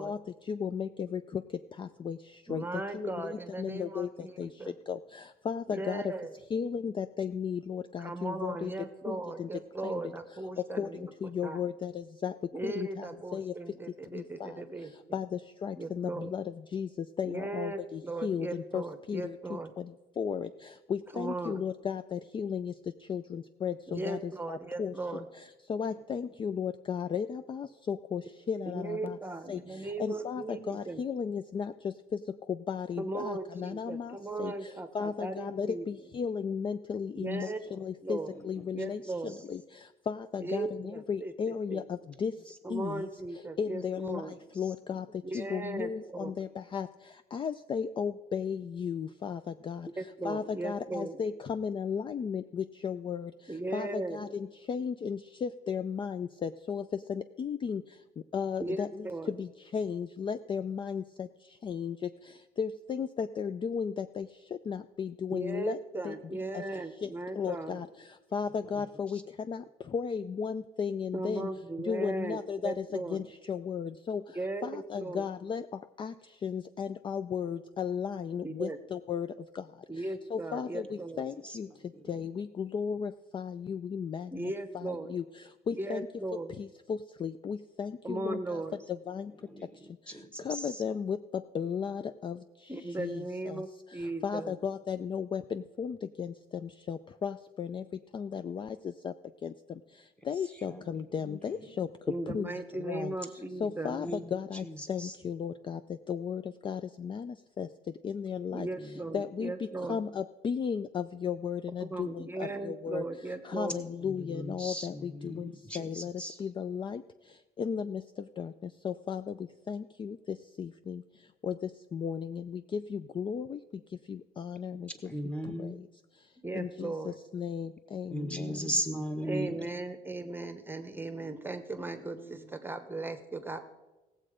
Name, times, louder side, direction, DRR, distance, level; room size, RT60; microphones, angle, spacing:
voice 1, 0.0-6.1 6.5-8.7 9.1-9.5 9.8-10.0 10.6-13.7 14.0-25.0 25.3-29.2 29.5-43.1 43.3-58.0 58.3-65.8 66.0-66.6 67.0-71.5 71.8-86.1 86.5-88.6 88.9-89.3 89.7-99.1 99.4-103.3 103.6-116.1 116.4-124.9 125.4-125.8 126.2-128.7, left 7 dB, 30° left, 11 dB, 0.3 m, -36 dB
voice 2, 2.5-4.7 5.7-6.3 8.0-11.1 11.4-11.6 12.5-14.9 15.8-16.3 17.2-19.7 21.1-21.6 23.9-25.3 28.7-31.0 33.0-35.9 37.1-37.6 38.0-38.3 38.7-39.3 40.4-41.8 42.6-44.4 45.2-46.3 50.0-51.2 53.5-54.2 58.6-59.3 65.3-67.8 71.1-73.2 74.3-75.3 78.4-78.8 79.9-81.3 84.3-85.2 85.8-86.5 88.0-88.8 92.7-94.5 102.1-104.0 108.5-110.0 111.8-113.8 126.4-127.1 129.2-133.6, right 2 dB, 10° right, 8 dB, 1.0 m, -37 dB
voice 3, 37.3-37.9 38.2-39.4 42.4-42.8 44.5-45.2 68.4-69.2 80.8-81.0 81.4-82.3 88.6-88.7 89.3-90.8 100.2-101.8 103.6-105.2 108.7-109.2 114.0-116.4 124.9-125.8 128.1-129.8 132.0-132.5, equal, 5° left, 6 dB, 1.3 m, -40 dB
16.5 x 7.6 x 5.0 m, 1.1 s
cardioid pair, 110°, 17 cm